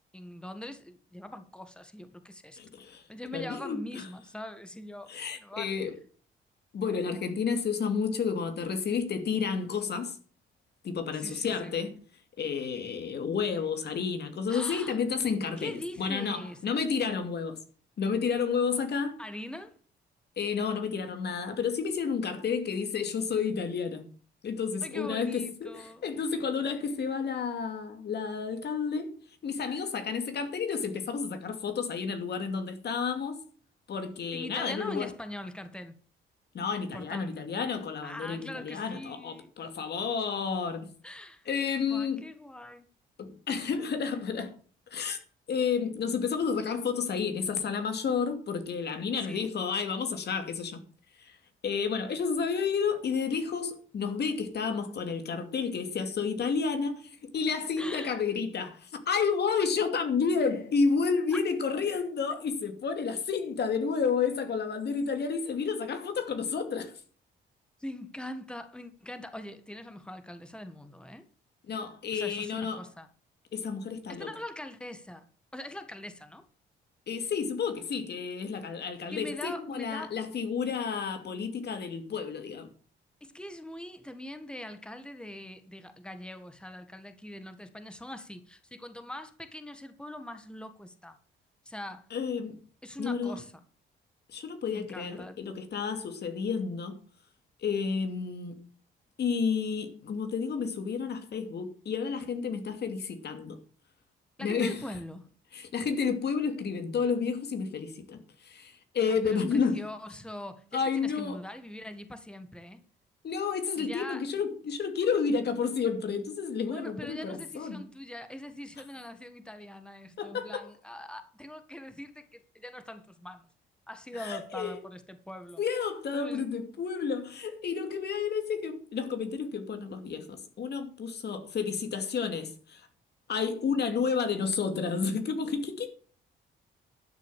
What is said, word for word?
en Londres eh, llevaban cosas y yo, ¿pero qué es esto? Ellos me Claro. llevaban mismas, ¿sabes? Y yo, pero vale. Eh, bueno, en Argentina se usa mucho que cuando te recibís te tiran cosas, tipo para Sí, sí, sí. ensuciarte, eh, huevos, harina, cosas así, y también te hacen ¿Qué carteles. Bueno, no, dices? no me tiraron huevos. No me tiraron huevos acá. ¿Harina? Eh, no, no me tiraron nada, pero sí me hicieron un cartel que dice yo soy italiana. Entonces, ¡Ay, qué una vez que se- bonito! entonces cuando una vez que se va la, la alcalde, mis amigos sacan ese cartel y nos empezamos a sacar fotos ahí en el lugar en donde estábamos, ¿En porque nada, era italiano un o en lugar. español el cartel? No, en italiano, en Importante. italiano, con la bandera Ah, en claro que italiano. to- oh, por sí. favor. ¡Guau, qué Em, guay! pará, pará. Eh, nos empezamos a sacar fotos ahí en esa sala mayor porque la mina nos Sí, dijo, ay, vamos allá, qué sé yo. Eh, bueno, ella se había ido y de lejos nos ve que estábamos con el cartel que decía soy italiana y la cinta que me grita, ¡ay, voy yo también! Y vuelve, viene corriendo y se pone la cinta de nuevo, esa con la bandera italiana y se vino a sacar fotos con nosotras. me encanta, me encanta. Oye, tienes la mejor alcaldesa del mundo, ¿eh? No, O sea, eso eh, es no, una no, cosa. esa mujer está Esta no es la loca. alcaldesa. O sea, es la alcaldesa, ¿no? Eh, sí, supongo que sí, que es la cal- Que me alcaldesa. Sí, da, es como me da. la, la figura política del pueblo, digamos. Es que es muy también de alcalde de, de ga- gallego, o sea, el alcalde aquí del norte de España son así. O sea, y cuanto más pequeño es el pueblo, más loco está. O sea, Eh, es no, una no. cosa. Yo no Me podía creer encanta. lo que estaba sucediendo. Eh, y como te digo, me subieron a Facebook y ahora la gente me está felicitando. La gente Me- del pueblo. la gente del pueblo escriben todos los viejos y me felicitan. Eh, Ay, me pero es mandan- precioso. Ya te Ay, tienes que mudar y no. vivir allí para siempre, ¿eh? No, ese es el tema, que Ya, yo no, yo no quiero vivir acá por siempre. Entonces les voy a Pe- romper Pero el ya no es decisión corazón. tuya, es decisión de la nación italiana esto. En plan, ah, ah, tengo que decirte que ya no está en tus manos. Has sido adoptada por este Fui pueblo. adoptada por ¿Sabes? este pueblo. Y lo que me da gracia es que los comentarios que ponen los viejos. Uno puso felicitaciones. Hay una nueva de nosotras. Como que, ¿qué, qué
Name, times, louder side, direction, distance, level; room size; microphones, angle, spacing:
voice 1, 0.1-2.6 3.1-5.8 11.1-11.8 14.5-15.0 15.6-16.6 19.2-19.8 24.8-26.1 34.3-36.0 36.8-37.5 38.0-39.5 41.0-41.5 41.9-42.9 49.2-49.5 57.8-58.2 61.3-61.4 67.8-71.2 72.1-73.1 74.1-75.3 75.5-76.4 79.1-80.1 83.2-91.2 91.6-92.1 92.8-93.6 94.7-95.4 104.4-105.3 109.1-112.8 113.8-114.3 116.7-123.4 123.9-125.6 126.1-126.5, left 1 dB, 5° left, 1.6 m, -42 dB
voice 2, 2.6-3.0 3.3-4.0 5.1-5.9 6.7-10.2 10.8-11.9 12.4-17.6 18.0-19.2 20.4-24.1 24.4-25.7 26.0-29.1 29.4-33.4 33.9-35.1 36.5-40.9 41.5-42.2 43.2-44.5 44.9-45.2 45.5-50.8 51.2-51.4 51.6-66.9 71.7-72.8 73.5-74.3 77.1-82.7 92.1-92.6 93.0-93.4 94.3-97.0 97.6-98.6 99.2-103.6 104.4-104.8 105.5-109.8 110.7-111.4 113.2-117.8 120.2-120.7 124.2-124.8 125.6-132.8 133.3-135.9, left 5 dB, 55° left, 2.5 m, -31 dB
11.5 x 6.7 x 7.3 m
cardioid pair, 90°, 20 cm